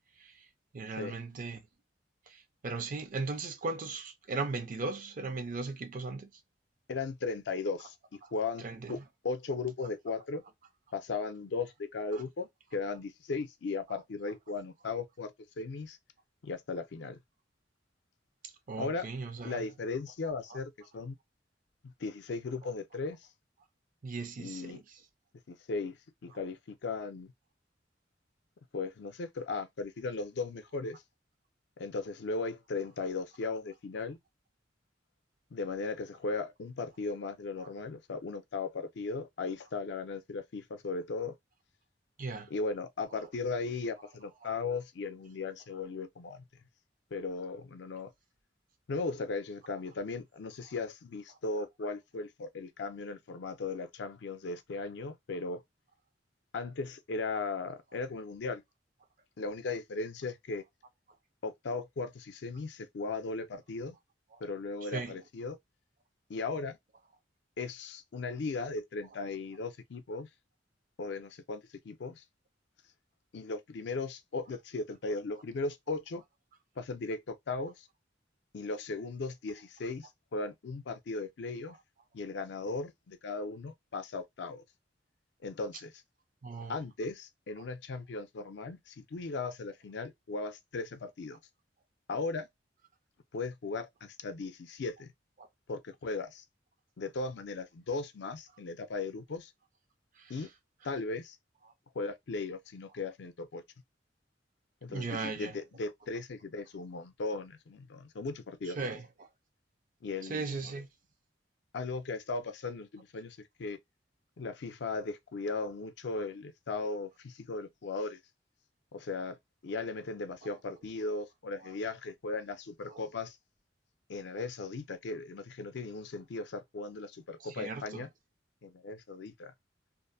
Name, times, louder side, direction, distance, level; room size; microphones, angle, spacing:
voice 1, 0.7-1.6 2.3-6.3 8.6-9.0 12.1-12.2 13.9-14.0 18.7-19.6 20.5-20.6 24.0-24.9 37.6-37.7 42.2-42.5 44.4-44.5 64.3-64.4 64.9-65.2 86.4-86.8 100.2-100.3 104.9-105.5 108.7-109.3 110.3-110.9 122.9-123.0 127.4-128.1, right 3 dB, 50° right, 0.5 m, -38 dB
voice 2, 6.9-7.9 8.3-9.0 9.2-10.4 10.9-15.3 15.6-16.0 16.4-17.2 18.8-19.1 19.4-21.2 21.8-23.3 24.4-24.8 25.5-26.0 26.2-27.3 28.7-31.0 31.8-34.2 35.5-41.3 42.5-46.4 47.1-48.1 48.9-55.6 56.5-58.6 59.4-60.6 61.4-64.0 64.4-65.6 66.3-66.8 67.6-70.3 71.0-72.2 73.3-76.2 76.8-77.9 78.5-81.8 82.1-84.6 85.4-85.9 86.7-91.4 92.1-92.5 93.3-95.1 95.7-96.4 97.0-99.5 100.3-100.5 100.8-101.4 101.9-103.6 104.8-108.8 110.0-110.6 111.7-113.8 114.4-118.2 118.9-119.4 119.6-123.4 124.1-128.1 128.6-129.5, left 3 dB, 65° left, 0.5 m, -37 dB
2.5 x 2.0 x 2.6 m
head